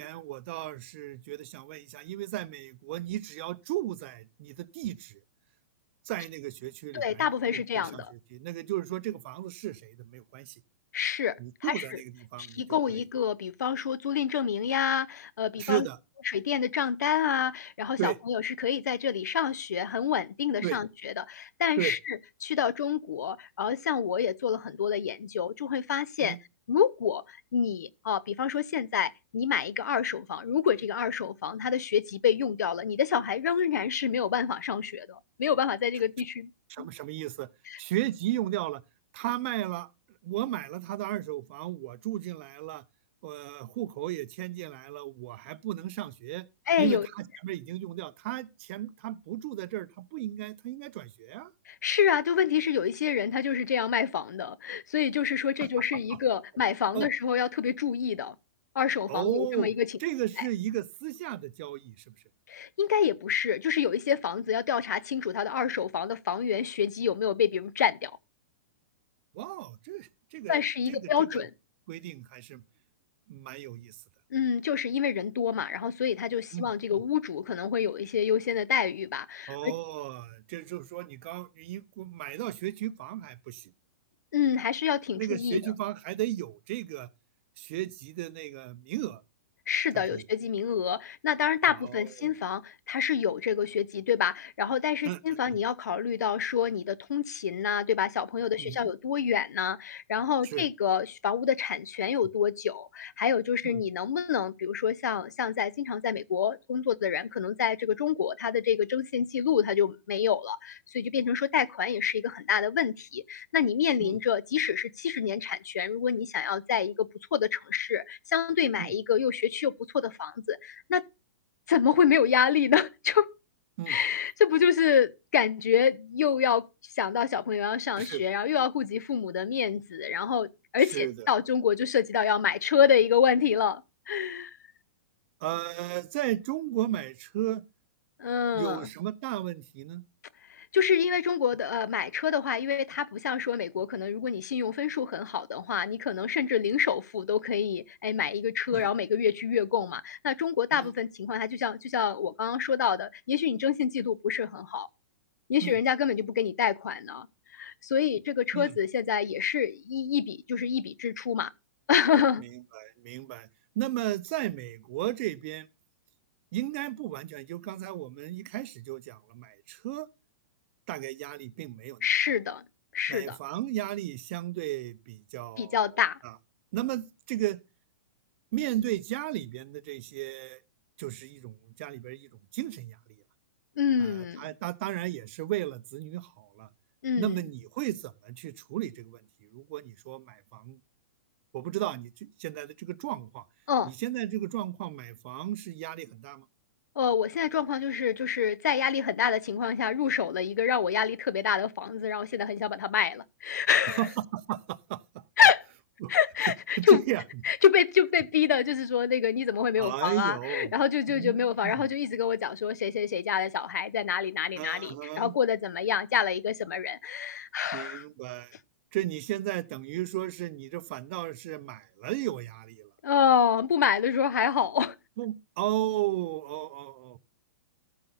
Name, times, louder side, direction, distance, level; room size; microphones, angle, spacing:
voice 1, 0.0-5.2 6.1-10.6 11.4-13.0 15.6-16.0 18.0-18.2 20.6-20.8 21.8-21.9 26.2-26.4 36.7-37.5 37.8-38.8 39.1-39.9 40.2-42.8 43.2-46.5 46.8-51.5 55.6-55.7 56.9-57.1 59.1-59.7 60.0-62.1 69.3-70.6 70.9-71.4 71.9-72.6 73.3-74.0 76.5-77.0 79.5-83.7 85.2-87.1 87.6-89.2 89.9-90.2 91.8-92.3 95.1-95.2 98.6-98.9 100.4-100.6 103.6-103.8 114.0-114.2 118.8-118.9 123.8-124.0 128.0-128.2 130.9-131.3 135.4-137.6 138.5-140.0 148.7-148.9 150.7-150.9 155.6-155.8 158.5-158.7 162.4-162.5 162.7-163.5 163.8-165.7 166.5-170.1 170.9-172.0 173.1-175.8 176.2-176.3 176.7-177.6 178.5-180.6 181.0-183.0 184.0-186.7 187.2-190.8 191.5-193.4 193.8-196.5 204.0-205.0 206.0-206.1 206.8-207.2 209.8-210.8 211.1-211.9 214.5-215.3 217.7-218.5 218.9-222.9 225.2-227.2, right 15 dB, 45° right, 0.7 m, -34 dB
voice 2, 6.9-8.1 10.9-11.4 11.7-12.0 12.4-15.9 16.3-26.4 26.7-36.5 36.8-36.9 37.7-37.8 46.7-47.1 51.7-58.3 58.7-59.9 62.5-68.1 70.5-71.5 74.3-79.7 84.3-85.6 89.7-121.0 121.7-123.3 123.9-126.6 127.0-133.8 134.1-134.6 138.2-138.8 140.6-154.9 155.5-157.3 157.5-161.5 161.9-162.4 172.0-172.6 172.9-173.4 175.6-176.2 183.8-184.5 187.0-187.4 193.7-193.9 197.0-204.0 205.4-205.6 206.1-207.0 207.4-218.0 223.0-224.9, left 8 dB, 85° left, 0.7 m, -27 dB
13.5 x 6.8 x 4.0 m
hypercardioid pair, 150°, 9 cm